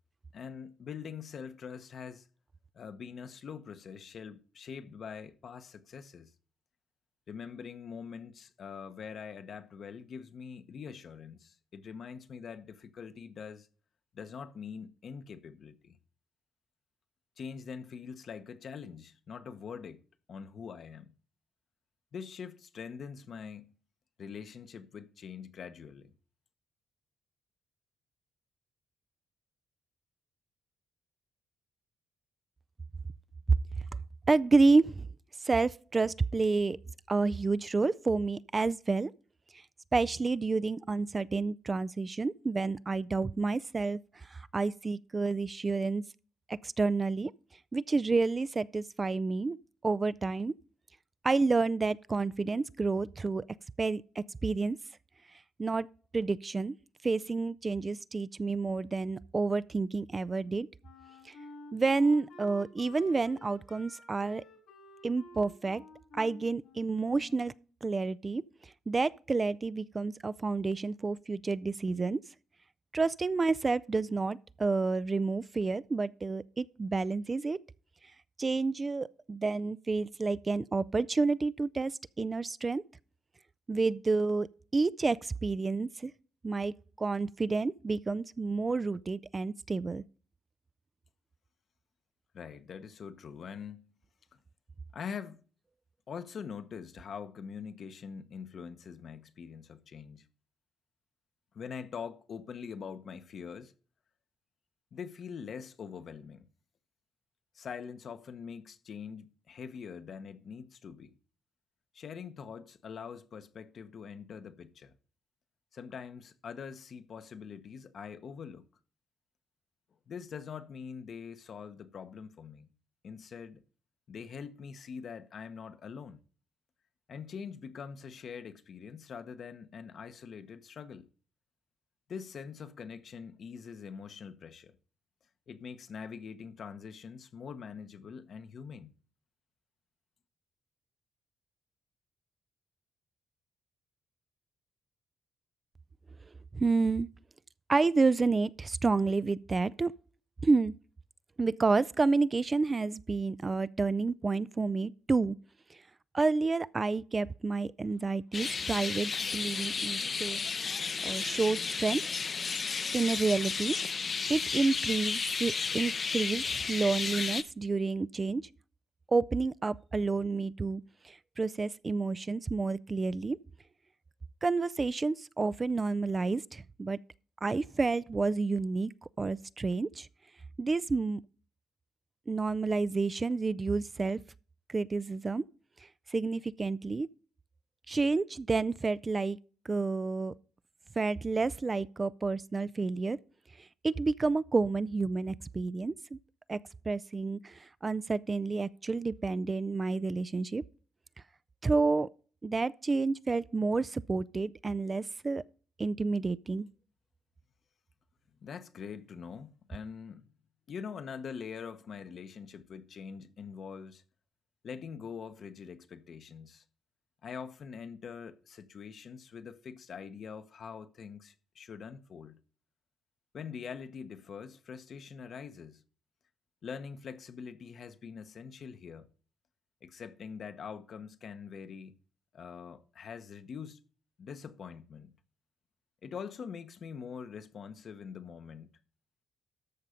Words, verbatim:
And building self trust has uh, been a slow process shel- shaped by past successes. Remembering moments uh, where I adapt well gives me reassurance. It reminds me that difficulty does does not mean incapability. Change then feels like a challenge, not a verdict on who I am. This shift strengthens my relationship with change gradually. Agree. Self trust plays a huge role for me as well, especially during uncertain transition. When I doubt myself, I seek uh, reassurance externally, which rarely satisfy me over time. I learned that confidence grows through exper- experience, not prediction. Facing changes teach me more than overthinking ever did. When uh, even when outcomes are imperfect, I gain emotional clarity. That clarity becomes a foundation for future decisions. Trusting myself does not uh, remove fear, but uh, it balances it. Change uh, then feels like an opportunity to test inner strength. With uh, each experience, my confidence becomes more rooted and stable. Right, that is so true. And I have also noticed how communication influences my experience of change. When I talk openly about my fears, they feel less overwhelming. Silence often makes change heavier than it needs to be. Sharing thoughts allows perspective to enter the picture. Sometimes others see possibilities I overlook. This does not mean they solve the problem for me. Instead, they help me see that I am not alone. And change becomes a shared experience rather than an isolated struggle. This sense of connection eases emotional pressure. It makes navigating transitions more manageable and humane. Hmm. I resonate strongly with that because communication has been a turning point for me too. Earlier, I kept my anxieties private, believing it uh, showed strength. In reality, it increased, increased loneliness during change. Opening up allowed me to process emotions more clearly. Conversations often normalized, but I felt was unique or strange. This m- normalization reduced self criticism significantly. Change then felt like uh, felt less like a personal failure. It became a common human experience. Expressing uncertainty actually depended my relationship. Though that change felt more supported and less uh, intimidating. That's great to know. And you know, another layer of my relationship with change involves letting go of rigid expectations. I often enter situations with a fixed idea of how things should unfold. When reality differs, frustration arises. Learning flexibility has been essential here. Accepting that outcomes can vary uh, has reduced disappointment. It also makes me more responsive in the moment.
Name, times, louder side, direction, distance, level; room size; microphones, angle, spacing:
voice 1, 0.3-2.3 2.7-6.3 7.3-13.7 14.1-16.0 17.4-20.0 20.3-21.1 22.1-23.7 24.2-26.1 92.3-93.9 94.9-95.4 96.1-100.3 101.5-103.7 104.9-106.5 107.5-111.1 111.9-114.9 115.7-118.6 120.1-122.7 123.0-123.6 124.1-126.2 127.1-131.1 132.1-134.8 135.5-138.9 208.4-210.3 210.7-214.0 214.6-216.6 217.2-222.4 223.3-225.8 226.6-229.1 229.8-231.9 232.3-233.8 234.2-235.1 236.0-238.7, left 6 dB, 60° left, 1.0 m, -44 dB
voice 2, 34.3-35.1 35.4-36.8 37.1-39.1 39.9-44.0 44.3-46.0 46.5-47.3 47.7-49.6 49.8-50.5 51.2-53.4 53.8-54.8 55.6-55.9 56.1-56.7 57.0-60.7 61.7-64.4 65.0-65.8 66.1-67.5 67.8-68.4 68.9-72.2 72.9-77.6 78.4-82.8 83.7-84.5 84.7-86.1 86.4-90.0 146.5-147.1 147.7-149.9 150.4-150.7 151.4-155.4 156.1-160.4 161.0-162.0 162.9-163.8 164.3-168.4 169.1-173.4 174.4-177.0 177.4-178.9 179.2-180.1 180.6-181.2 182.3-184.2 184.7-185.4 186.1-187.1 187.9-189.4 189.7-190.3 191.0-193.2 193.8-196.2 196.5-196.6 196.9-200.6 201.6-202.1 202.4-205.4 205.8-206.7, right 3 dB, 30° right, 0.4 m, -29 dB
Wind instrument woodwind instrument, 60.4-67.6, left 2 dB, 90° left, 5.6 m, -52 dB
sound 1, 158.3-167.4, left 5 dB, 40° left, 0.6 m, -33 dB
13.5 x 5.6 x 5.1 m
cardioid pair, 100°, 0 cm